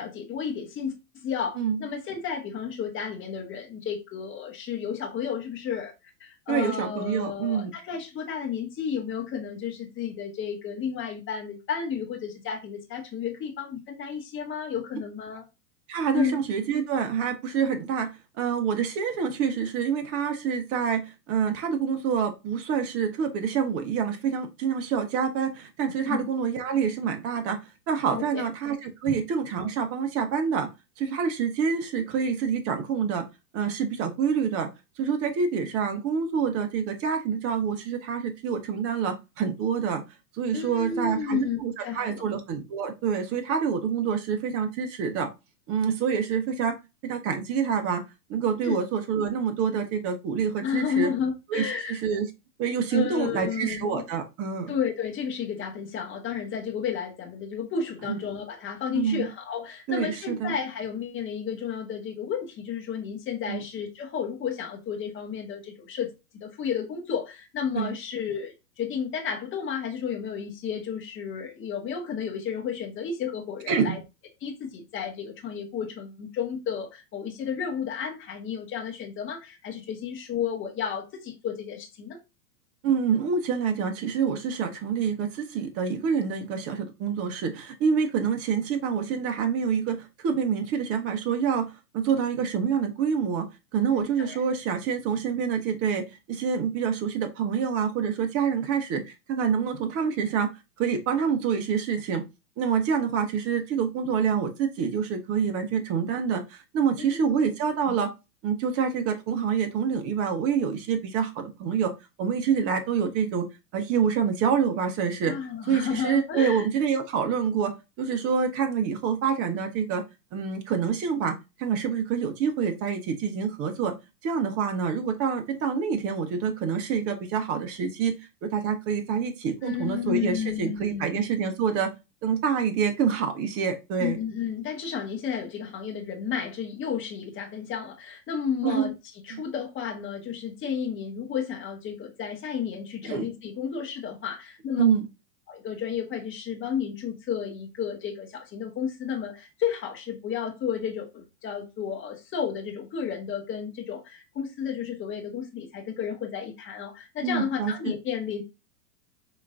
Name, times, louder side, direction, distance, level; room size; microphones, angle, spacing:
voice 1, 0.0-5.9 6.2-15.4 16.1-16.4 26.0-26.2 28.1-28.4 29.0-29.1 40.5-42.3 48.6-48.8 50.6-52.0 52.9-54.0 54.7-74.0 74.4-82.2 93.9-94.4 107.1-107.3 107.9-108.0 115.2-116.7 129.6-131.3 134.0-138.9 139.2-144.8 145.5-158.4, left 7 dB, 25° left, 1.4 m, -32 dB
voice 2, 6.5-7.7 15.9-18.1 18.4-27.6 27.9-30.7 31.0-33.3 33.5-34.7 35.0-40.0 40.3-45.3 45.7-46.8 47.0-48.0 48.3-51.1 51.5-52.3 52.6-54.7 58.1-58.2 58.9-59.3 59.9-60.5 63.5-63.6 67.7-67.9 73.7-74.0 82.8-91.7 91.9-93.5 93.7-99.0 99.3-100.5 100.8-102.2 102.6-108.1 108.4-111.9 112.2-113.4 113.7-115.3 115.6-120.0 120.3-121.3 121.6-123.9 124.2-128.2 128.4-131.9 132.2-134.2 138.6-138.9 139.3-139.4 143.0-143.3 144.8-145.1 157.2-157.9, right 7 dB, 30° right, 1.0 m, -27 dB
5.2 x 3.7 x 2.6 m
hypercardioid pair, 135°, 50 cm